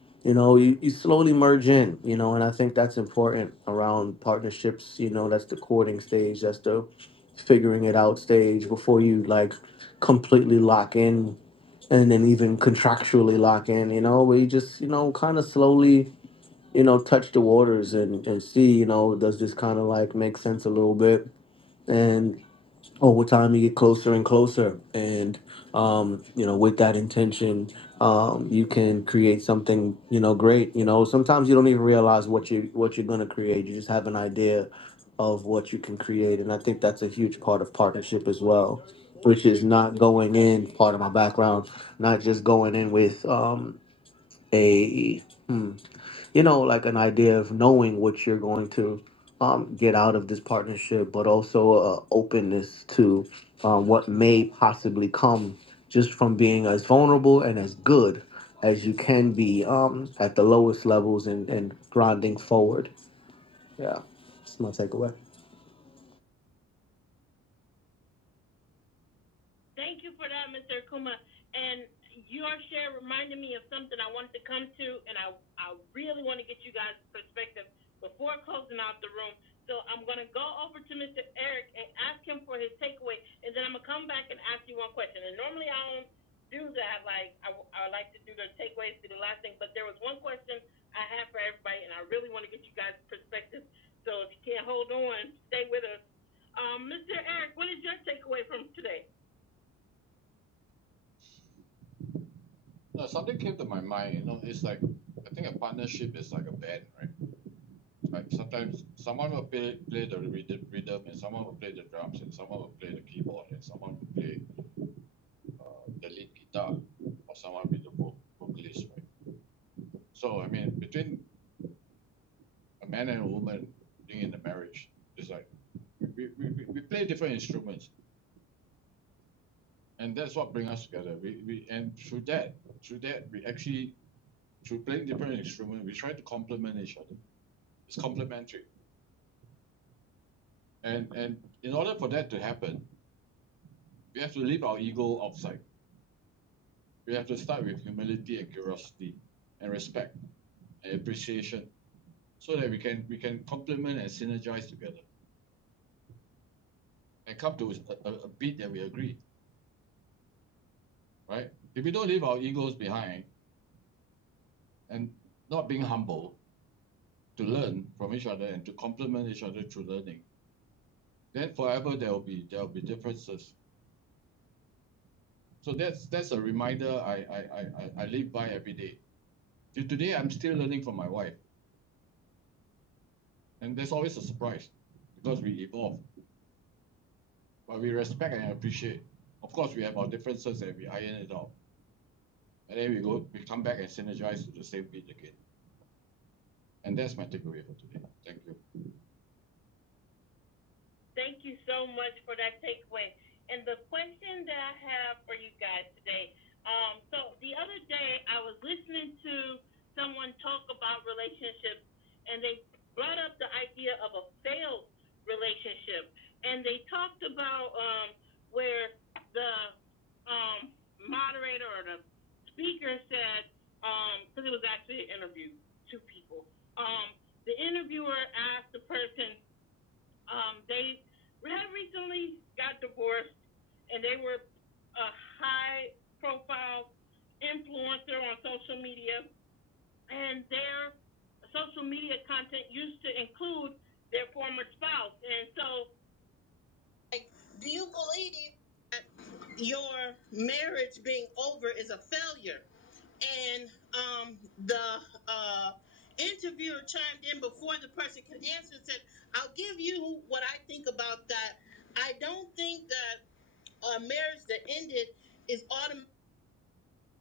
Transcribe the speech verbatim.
You know, you, you slowly merge in, you know, and I think that's important around partnerships. You know, that's the courting stage, that's the figuring it out stage before you like completely lock in and then even contractually lock in, you know, where you just, you know, kind of slowly, you know, touch the waters and, and see, you know, does this kind of like make sense a little bit? And over time you get closer and closer, and um you know, with that intention, um you can create something, you know, great. You know, sometimes you don't even realize what you what you're going to create. You just have an idea of what you can create, and I think that's a huge part of partnership as well, which is not going in, part of my background, not just going in with um a hmm, you know, like an idea of knowing what you're going to um, get out of this partnership, but also uh, openness to um, what may possibly come just from being as vulnerable and as good as you can be um, at the lowest levels, and, and grinding forward. Yeah, that's my takeaway. Thank you for that, mister Akuma. And your share reminded me of something I wanted to come to, and I, I really want to get you guys' perspective before closing out the room. So I'm going to go over to mister Eric and ask him for his takeaway, and then I'm going to come back and ask you one question. And normally I don't do that. Like, I, I like to do the takeaways to the last thing, but there was one question I have for everybody, and I really want to get you guys' perspective. So if you can't hold on, stay with us. Um, mister Eric, what is your takeaway from today? No, something came to my mind. You know, it's like, I think a partnership is like a band, right? Like sometimes someone will play, play the rhythm, and someone will play the drums, and someone will play the keyboard, and someone will play uh, the lead guitar, or someone will be the vo- vocalist, right? So I mean, between a man and a woman being in a marriage, it's like we, we, we, we play different instruments, and that's what brings us together. We, we and through that, through that, we actually, through playing different instruments, we try to complement each other. It's complementary, and and in order for that to happen, we have to leave our ego outside. We have to start with humility and curiosity, and respect and appreciation, so that we can we can complement and synergize together, and come to a, a, a beat that we agree. Right? If we don't leave our egos behind, and not being humble to learn from each other and to complement each other through learning, then forever there will be there will be differences. So that's that's a reminder I I, I, I live by every day. Till today, I'm still learning from my wife, and there's always a surprise because we evolve, but we respect and appreciate. Of course, we have our differences and we iron it out, and then we go we come back and synergize to the same beat again. And that's my takeaway for today. Thank you. Thank you so much for that takeaway. And the question that I have for you guys today, um, so the other day I was listening to someone talk about relationships, and they brought up the idea of a failed relationship. And they talked about um, where the um, moderator or the speaker said, because um, it was actually an interview, two people, Um, the interviewer asked the person, um, they had recently got divorced, and they were a high-profile influencer on social media, and their social media content used to include their former spouse. And so, like, do you believe that your marriage being over is a failure? And um, the uh, interviewer chimed in before the person could answer and said, I'll give you what I think about that. I don't think that a marriage that ended is automatic.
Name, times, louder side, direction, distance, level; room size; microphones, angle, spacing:
voice 1, 0.2-6.8 7.4-11.3 11.9-16.1 16.7-21.2 21.9-22.3 23.0-34.9 35.2-43.8 44.5-45.2 45.5-49.0 49.4-55.5 55.9-62.9 63.8-64.0 64.5-65.1, left 3 dB, 20° left, 0.5 m, -22 dB
voice 2, 69.8-77.6 78.0-79.3 79.7-86.1 86.5-90.6 90.9-92.5 92.8-93.6 94.0-96.0 96.5-99.0 201.2-203.1 203.5-206.3 206.6-209.6 210.0-211.8 212.3-212.6 213.0-214.8 215.3-218.1 218.5-218.9 219.3-219.7 220.3-220.7 221.0-222.0 222.6-223.4 223.8-225.5 225.9-226.4 226.8-227.1 227.5-228.6 228.9-229.4 230.3-231.0 231.4-232.3 232.6-233.3 233.9-234.4 234.9-235.9 236.2-236.8 237.4-239.2 240.1-240.9 241.5-243.7 244.1-245.8 247.1-248.5 248.9-259.0 259.3-263.2 263.8-266.0, left 6 dB, 40° left, 1.2 m, -36 dB
voice 3, 102.9-114.9 115.4-119.4 119.8-121.2 121.6-121.7 122.8-123.7 124.0-124.9 125.2-125.4 126.0-127.9 130.0-132.5 132.8-133.9 134.6-137.2 137.9-138.6 140.8-142.8 144.1-145.6 147.1-149.2 149.6-150.3 150.8-151.6 152.4-155.0 157.3-159.1 161.3-163.2 164.9-165.1 165.5-166.3 167.4-170.2 171.3-173.5 175.6-178.9 179.7-181.3 183.6-184.7 185.2-186.0 187.7-189.0 189.5-191.5 192.7-195.3 196.8-199.0, right 8 dB, 65° right, 1.2 m, -35 dB
7.3 x 7.1 x 2.9 m
cardioid pair, 90°, 30 cm